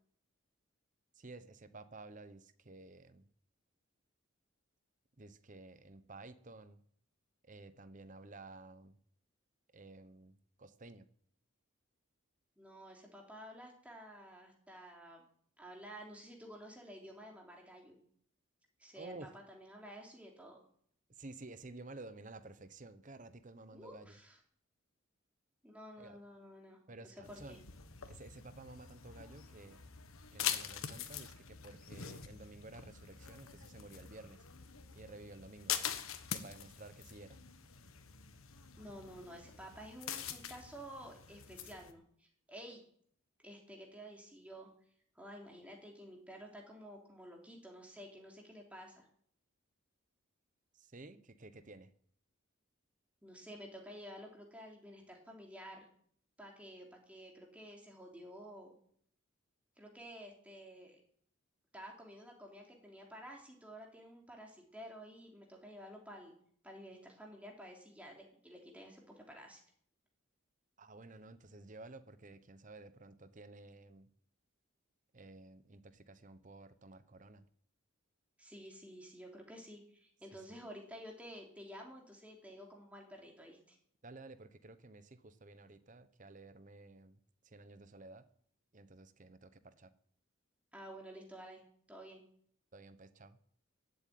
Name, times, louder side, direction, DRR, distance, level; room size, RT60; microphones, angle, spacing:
voice 1, 1.1-3.3 5.2-6.8 7.4-9.0 9.7-11.1 19.0-19.3 21.1-24.2 26.0-26.2 26.9-27.6 28.1-29.8 30.3-34.4 34.9-35.8 36.3-37.4 50.8-51.9 70.8-74.1 75.1-77.5 80.3-80.4 84.0-88.3 88.7-89.9 92.7-93.4, right 2 dB, 35° right, 12 dB, 0.9 m, -53 dB
voice 2, 12.6-15.2 15.6-18.0 18.8-20.6 23.7-24.4 25.6-27.6 38.8-42.8 43.4-44.7 45.1-49.1 53.2-55.9 56.4-58.8 59.8-61.0 61.7-66.3 66.6-69.6 78.4-83.8 90.7-91.6 91.9-92.2, equal, 5° right, 0 dB, 3.2 m, -52 dB
sound 1, 27.2-41.9, left 9 dB, 80° left, 1.4 m, -44 dB
15.0 x 8.0 x 9.3 m, 0.63 s
head